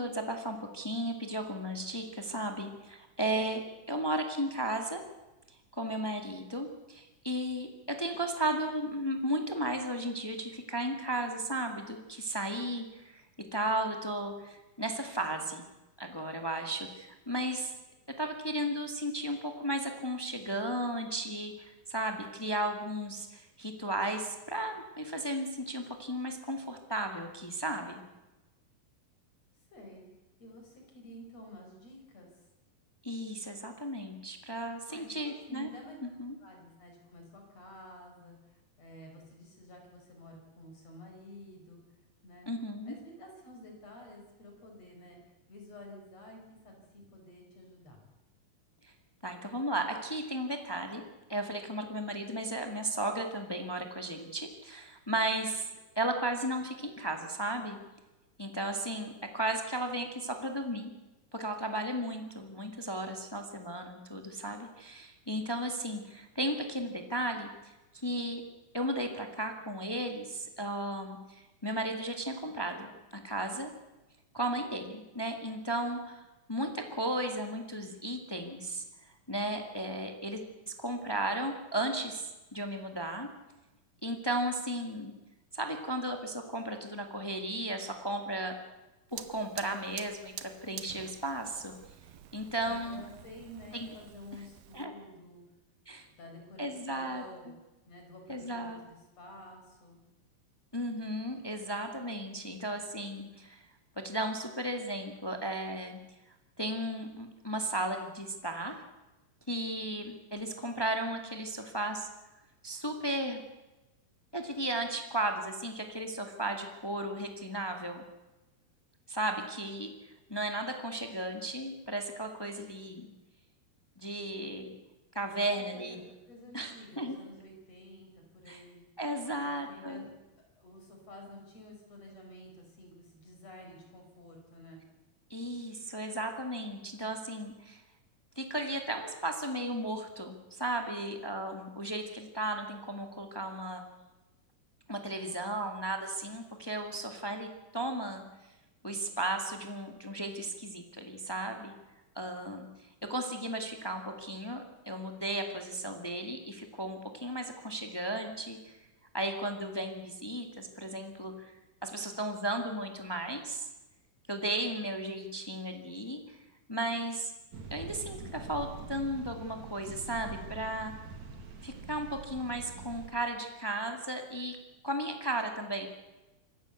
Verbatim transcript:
desabafar um pouquinho, pedir algumas dicas, sabe? É, eu moro aqui em casa com meu marido e eu tenho gostado muito mais hoje em dia de ficar em casa, sabe? Do que sair e tal. Eu tô nessa fase agora, eu acho. Mas eu tava querendo sentir um pouco mais aconchegante, sabe? Criar alguns rituais pra me fazer me sentir um pouquinho mais confortável aqui, sabe? Sei. E você queria então umas dicas? Isso, exatamente. Pra Ah, então sentir, assim, me né? dá mais Uhum. detalhes, né, de como é a sua casa. Eh, você disse já que você mora com o seu marido, né? Mas Uhum. me dá assim uns detalhes para eu poder, né, visualizar e quem sabe assim poder te ajudar. Tá, então vamos lá. Aqui tem um detalhe. É, Eu falei que eu moro com meu marido, mas a minha sogra também mora com a gente. Mas ela quase não fica em casa, sabe? Então, assim, é quase que ela vem aqui só pra dormir. Porque ela trabalha muito, muitas horas, final de semana, tudo, sabe? Então, assim, tem um pequeno detalhe que eu mudei pra cá com eles. ahn, meu marido já tinha comprado a casa com a mãe dele, né? Então, muita coisa, muitos itens, né? é, eles compraram antes de eu me mudar. Então, assim, sabe quando a pessoa compra tudo na correria, só compra por comprar mesmo e para preencher o espaço? Então, Já sem, né, tem. fazer um estudo da Exato, decoração, né, do aproveitamento do exato. espaço. Uhum, exatamente. Então, assim, vou te dar um super exemplo. É, tem um- uma sala de estar que eles compraram aqueles sofás super, eu diria, antiquados, assim, que é aquele sofá de couro reclinável, sabe? Que não é nada aconchegante, parece aquela coisa ali de caverna ali. Sei, coisa antiga, dos anos oitenta por aí. Que Exato. ainda os sofás não tinham esse planejamento, assim, esse design de conforto, né? Isso, exatamente. Então, assim, fica ali até um espaço meio morto, sabe? Ahn, o jeito que ele tá, não tem como colocar uma, uma televisão, nada assim, porque o sofá ele toma o espaço de um, de um jeito esquisito ali, sabe? Ahn, eu consegui modificar um pouquinho, eu mudei a posição dele e ficou um pouquinho mais aconchegante. Aí, quando vem visitas, por exemplo, as pessoas estão usando muito mais. Eu dei o meu jeitinho ali, mas eu ainda sinto que tá faltando alguma coisa, sabe? Pra ficar um pouquinho mais com cara de casa e com a minha cara também.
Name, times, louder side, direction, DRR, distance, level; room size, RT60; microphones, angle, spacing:
voice 1, 0.0-3.6 3.9-5.0 5.7-13.2 13.5-15.6 16.0-17.7 18.2-28.0 33.0-35.7 36.0-36.3 42.5-42.9 49.2-51.0 51.3-55.7 55.9-57.8 58.4-60.9 61.3-67.7 68.0-68.4 68.7-73.7 74.3-76.2 76.5-78.8 79.3-83.3 84.0-85.1 85.5-88.5 89.1-91.7 92.3-93.0 93.7-93.9 94.7-94.9 95.8-96.1 96.6-97.6 98.3-98.8 100.7-103.6 104.0-106.0 106.6-108.8 109.5-112.1 112.6-113.4 114.3-118.0 119.1-123.1 124.0-124.7 125.1-126.0 126.5-127.2 128.4-128.6 129.0-130.0 135.3-137.8 138.3-143.8 144.9-148.2 148.8-151.7 152.1-152.7 153.0-158.7 159.1-161.5 161.8-163.7 164.3-166.4 166.7-167.3 167.7-170.9 171.6-174.6 174.8-175.9, right 1 dB, 30° left, 5 dB, 0.4 m, -35 dB
voice 2, 29.7-30.0 30.4-32.3 34.9-35.9 36.4-41.8 42.2-42.5 42.8-45.2 45.5-48.0 92.6-95.4 96.2-97.5 97.9-100.0 125.5-128.9 129.3-130.1 130.6-134.8, left 1 dB, 50° left, 2 dB, 5.9 m, -51 dB
Fire, 89.1-94.9, right 12 dB, 85° right, 2.8 m, -48 dB
sound 1, 167.5-173.1, right 4 dB, 60° right, 3.2 m, -44 dB
25.0 x 15.0 x 8.3 m, 1.1 s
omnidirectional pair, 3.9 m